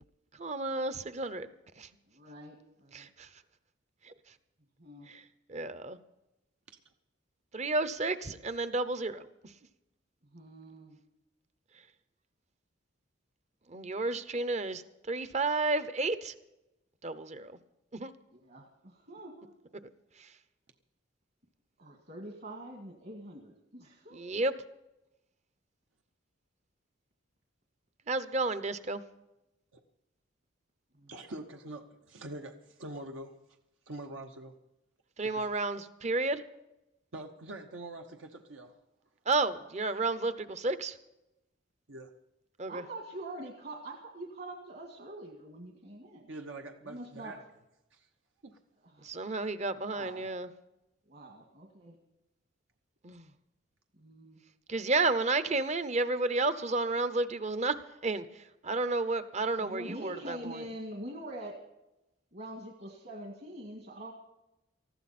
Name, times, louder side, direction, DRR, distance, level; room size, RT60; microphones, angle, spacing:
voice 1, 0.4-1.5 1.8-1.9 2.9-3.3 4.0-4.1 5.1-5.2 5.5-6.0 7.5-9.2 13.7-16.3 17.0-17.6 17.9-18.1 24.1-24.5 28.1-29.0 35.2-36.4 39.3-41.0 42.6-42.8 49.0-50.5 53.0-53.3 54.7-57.7 58.0-60.6, right 3 dB, 35° right, 12 dB, 0.8 m, -31 dB
voice 2, 2.1-3.1 4.8-5.1 10.3-11.0 18.3-19.6 21.8-24.4 30.9-31.1 42.7-46.3 46.8-47.3 49.0-49.1 49.9-50.3 51.1-52.0 54.0-54.4 59.6-61.6 62.3-64.1, right 1 dB, 50° right, 1 dB, 2.0 m, -45 dB
voice 3, 31.1-33.4 33.9-34.6 35.2-35.5 37.1-38.8 41.9-42.1 46.3-47.4 47.9-48.1 48.4-48.6, right 2 dB, 70° right, 4 dB, 1.0 m, -44 dB
19.5 x 14.5 x 4.3 m, 0.92 s
head